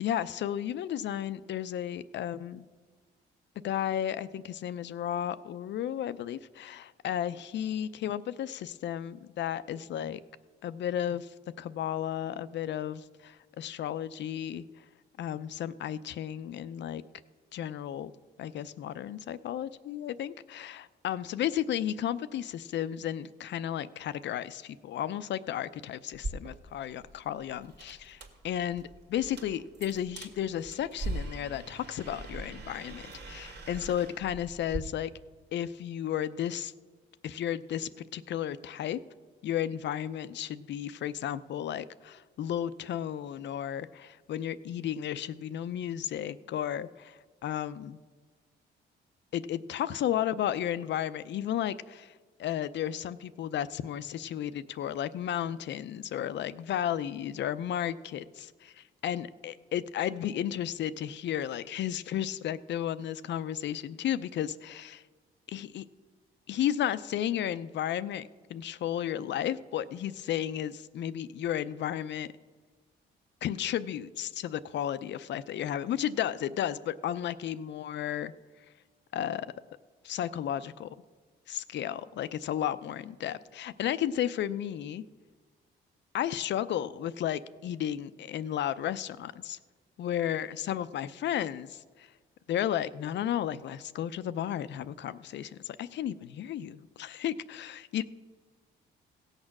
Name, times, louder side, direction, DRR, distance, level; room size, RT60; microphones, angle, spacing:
voice 1, 0.0-2.7 3.6-10.2 10.6-14.6 15.2-17.0 17.5-18.1 18.4-35.1 35.5-36.7 37.2-39.0 39.4-48.0 49.3-52.1 52.4-65.0 65.5-65.8 66.5-72.3 73.4-78.3 79.1-79.5 80.0-80.9 81.5-85.0 86.1-89.6 90.0-92.1 92.5-98.0, left 10 dB, 65° left, 15 dB, 0.5 m, -33 dB
sound 1, 26.1-34.8, right 2 dB, 55° right, 1.9 m, -41 dB
16.5 x 6.6 x 5.9 m, 1.4 s
cardioid pair, 90°, 20 cm